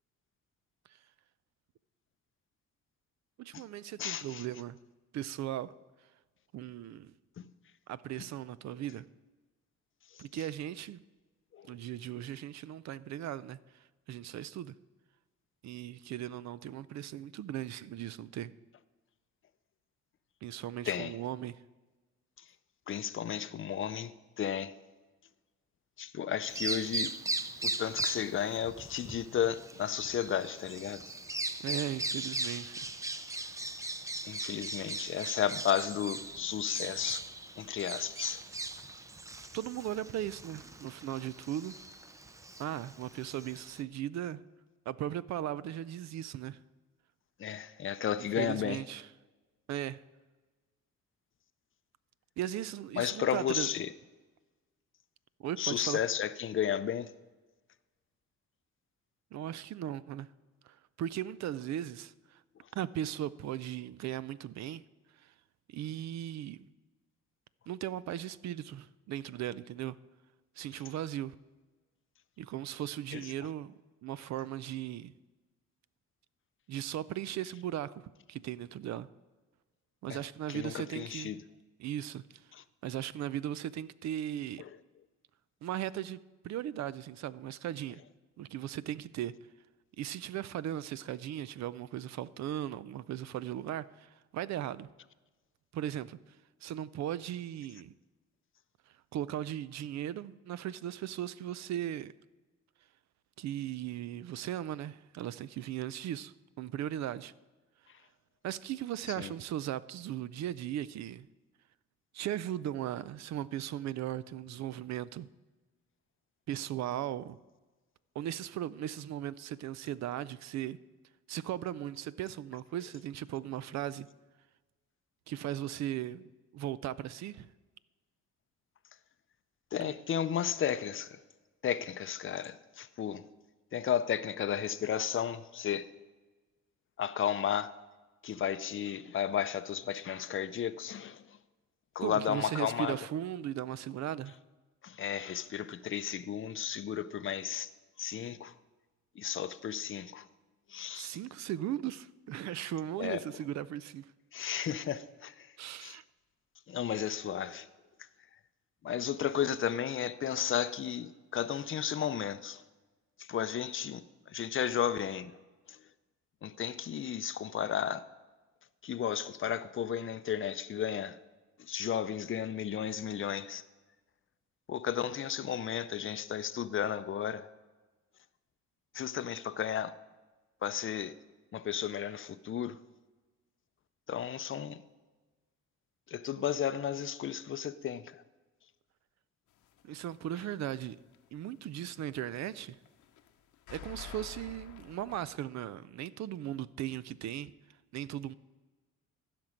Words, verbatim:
Ultimamente você tem problema pessoal com a pressão na tua vida? Porque a gente, no dia de hoje, a gente não tá empregado, né? A gente só estuda. E querendo ou não, tem uma pressão muito grande em cima disso, não tem? Principalmente como Tem. homem. Principalmente como homem, tem. Tipo, acho que hoje o tanto que você ganha é o que te dita na sociedade, tá ligado? É, infelizmente. Infelizmente, essa é a base do sucesso, entre aspas. Todo mundo olha pra isso, né? No final de tudo. Ah, uma pessoa bem-sucedida, a própria palavra já diz isso, né? É, é aquela que ganha bem. Infelizmente. É. E às vezes isso Mas isso não pra tá. Tra... você, Oi, pode falar? sucesso é quem ganha bem? Eu acho que não, né? Porque muitas vezes a pessoa pode ganhar muito bem e não ter uma paz de espírito dentro dela, entendeu? Sentir um vazio. E como se fosse o Exato. dinheiro uma forma de, de só preencher esse buraco que tem dentro dela. Mas acho que na Que vida nunca você tem preenchido. que. Isso. Mas acho que na vida você tem que ter uma reta de prioridade, assim, sabe? Uma escadinha. O que você tem que ter. E se tiver falhando essa escadinha, tiver alguma coisa faltando, alguma coisa fora de lugar, vai dar errado. Por exemplo, você não pode colocar o di- dinheiro na frente das pessoas que você que você ama, né? Elas têm que vir antes disso, como prioridade. Mas o que que você acha dos Sim. seus hábitos do dia a dia que te ajudam a ser uma pessoa melhor, ter um desenvolvimento pessoal? Ou nesses, pro- nesses momentos que você tem ansiedade, que você se cobra muito, você pensa alguma coisa? Você tem tipo alguma frase que faz você voltar pra si? Tem, tem algumas técnicas, cara. técnicas, cara. Tipo, tem aquela técnica da respiração, você acalmar, que vai te vai abaixar teus batimentos cardíacos. Que lá Como que dá uma você respira acalmada. fundo e dá uma segurada? É, respira por três segundos, segura por mais cinco e solta por cinco. Cinco segundos? Acho moleza você segurar por cinco. Não, mas é suave. Mas outra coisa também é pensar que cada um tem o seu momento. Tipo, a gente, a gente é jovem ainda. Não tem que se comparar, que igual se comparar com o povo aí na internet que ganha, jovens ganhando milhões e milhões. Pô, cada um tem o seu momento, a gente está estudando agora, justamente para ganhar, para ser uma pessoa melhor no futuro. Então, são, é tudo baseado nas escolhas que você tem, cara. Isso é uma pura verdade. E muito disso na internet é como se fosse uma máscara, né? Nem todo mundo tem o que tem, nem todo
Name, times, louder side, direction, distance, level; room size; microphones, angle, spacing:
voice 1, 3.4-4.8 5.1-5.7 6.5-7.1 7.9-9.0 10.2-11.0 11.7-14.7 15.6-18.5 20.4-21.6 31.6-32.7 39.5-41.7 42.6-44.4 44.9-46.6 48.4-49.1 49.7-50.0 52.4-53.7 55.4-56.0 59.3-60.3 60.6-62.4 62.7-64.8 65.2-65.3 65.7-66.7 67.7-70.0 70.6-71.4 72.4-73.7 74.0-75.1 76.7-79.1 80.0-81.3 81.8-82.3 82.8-84.6 85.6-86.2 86.4-88.0 88.4-89.3 90.0-94.9 95.7-96.2 96.6-97.9 99.1-102.1 103.4-107.3 108.4-111.3 112.1-115.3 116.5-117.4 118.2-120.8 121.3-124.1 125.3-127.5 129.8-129.9 142.0-144.3 150.9-154.0 155.6-156.0 189.8-191.0 191.3-192.8 193.7-197.5 197.9-198.4, right 12 dB, 65° right, 0.4 m, -37 dB
voice 2, 4.0-4.4 7.4-7.5 10.1-10.2 11.5-11.7 20.9-21.2 22.9-24.7 26.0-27.1 27.6-31.0 34.2-37.2 37.6-38.4 47.4-48.8 53.0-53.9 55.6-57.1 73.1-73.2 80.1-80.2 80.5-81.4 82.5-82.6 84.6-84.7 109.2-109.3 129.7-131.2 131.6-133.3 133.7-135.9 137.0-137.7 138.2-141.4 142.0-143.0 144.8-147.7 148.0-148.5 149.2-150.3 150.7-151.1 153.0-153.2 154.3-155.5 155.8-156.0 156.7-157.7 158.8-162.6 163.2-165.3 165.7-165.8 166.4-168.0 168.8-171.2 171.6-173.6 174.7-177.5 178.9-180.0 180.6-181.1 181.5-182.8 184.1-184.8 186.1-188.2, left 9 dB, 45° left, 0.5 m, -33 dB
Bird vocalization bird call bird song, 26.4-43.8, right 2 dB, 10° right, 0.5 m, -39 dB
Church entering and leaving, 189.6-190.7 191.0-195.3, left 9 dB, 80° left, 0.8 m, -50 dB
14.5 x 6.1 x 5.1 m
cardioid pair, 90°, 30 cm